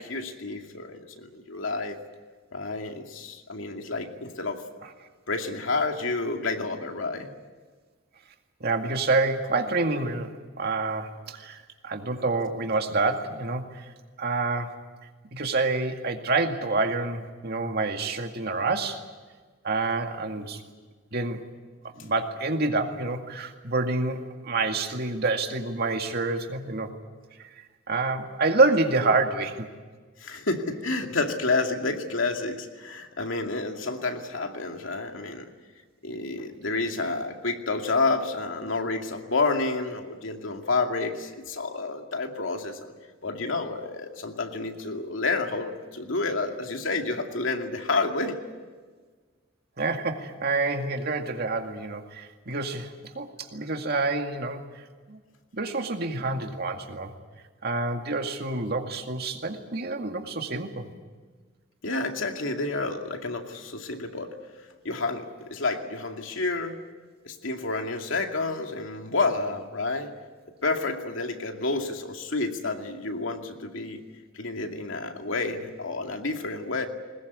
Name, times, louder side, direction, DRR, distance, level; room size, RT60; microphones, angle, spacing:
voice 1, 0.0-2.0 2.5-4.6 5.3-7.3 30.2-35.5 36.0-42.9 43.2-48.4 61.8-64.3 64.8-66.8 67.2-70.1 70.6-74.0 74.3-76.9, left 3 dB, 85° left, 4 dB, 2.4 m, -29 dB
voice 2, 8.6-13.9 14.2-14.8 15.3-19.1 19.6-20.6 21.1-21.4 22.0-24.2 24.4-26.9 27.9-29.7 49.8-54.6 55.1-55.2 55.5-57.1 57.6-60.9, right 3 dB, 55° right, 5 dB, 2.1 m, -27 dB
21.0 x 20.5 x 9.6 m, 1.5 s
head